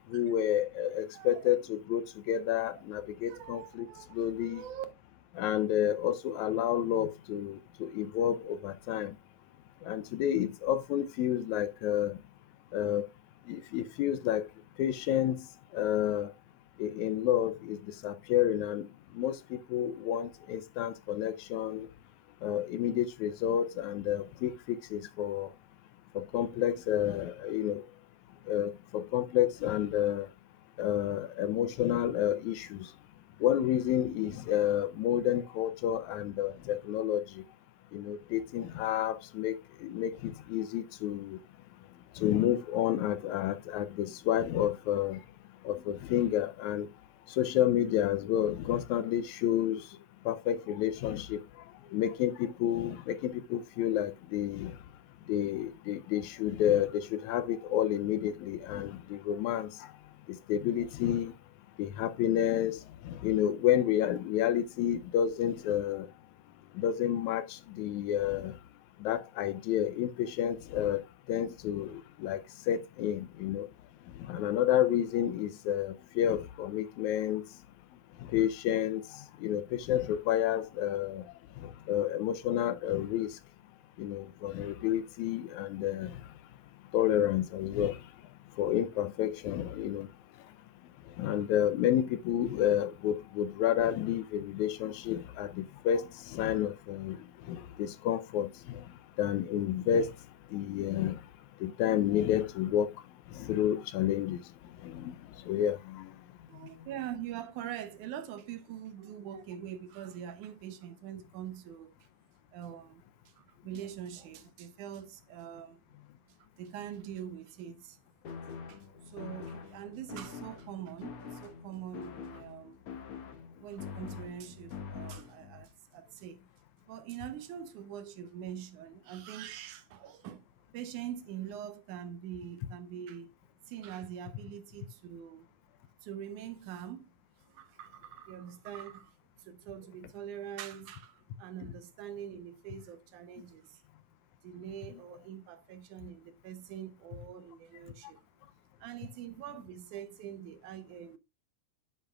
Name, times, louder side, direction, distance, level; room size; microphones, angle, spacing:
voice 1, 0.1-4.6 5.3-9.2 9.8-12.2 12.7-13.1 13.5-14.5 14.8-16.3 16.8-21.9 22.4-25.5 26.1-27.9 28.4-30.3 30.8-32.9 33.4-37.5 37.9-41.4 42.1-45.3 45.6-46.9 47.3-54.8 55.3-60.0 60.3-61.3 61.8-66.1 66.7-68.6 69.0-73.7 74.1-77.5 78.2-81.3 81.6-83.4 84.0-86.3 86.9-90.1 90.4-90.5 91.0-101.3 101.6-106.2, left 11 dB, 80° left, 2.0 m, -30 dB
voice 2, 1.1-1.7 3.3-4.9 106.5-112.0 112.5-113.0 113.4-115.8 116.6-118.0 118.7-122.8 123.6-126.4 126.9-130.4 130.7-133.3 133.7-135.5 136.0-137.1 137.5-143.8 144.4-148.2 148.8-151.2, right 10 dB, 85° right, 2.4 m, -44 dB
sound 1, 118.2-125.6, left 6 dB, 55° left, 1.8 m, -45 dB
8.9 x 8.0 x 2.3 m
omnidirectional pair, 3.4 m